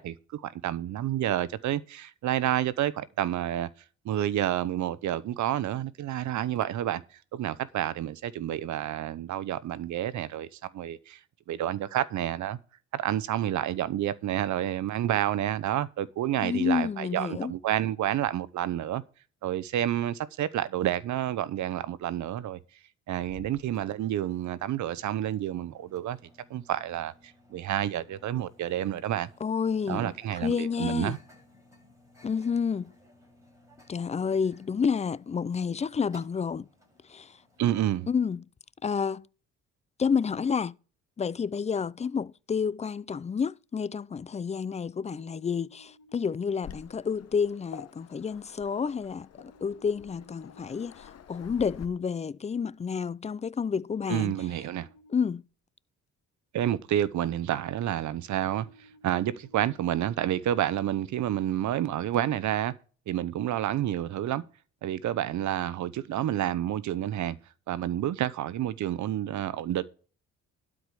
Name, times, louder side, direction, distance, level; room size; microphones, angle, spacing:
voice 1, 0.0-3.7 4.0-7.0 7.3-11.2 11.5-12.6 12.9-19.0 19.4-22.6 23.1-26.2 26.5-27.1 27.5-29.3 29.9-31.2 37.6-38.1 54.1-54.9 56.5-58.7 59.0-62.7 63.1-64.4 64.8-67.4 67.7-69.8, right 12 dB, 70° right, 0.9 m, -29 dB
voice 2, 16.4-17.5 29.4-30.1 30.4-31.2 32.2-32.9 33.9-36.7 37.1-37.3 38.1-38.4 38.8-39.2 40.0-40.7 41.2-54.3 55.1-55.4, left 6 dB, 20° left, 0.4 m, -30 dB
Microwave oven, 23.2-38.3, left 1 dB, 10° right, 7.1 m, -58 dB
sound 1, 45.0-46.3 49.4-50.8 53.9-55.3 58.4-59.8, equal, 90° left, 1.6 m, -57 dB
Waves surf, 46.6-51.9, left 8 dB, 55° left, 1.3 m, -49 dB
12.0 x 5.0 x 6.3 m
cardioid pair, 90°, 30 cm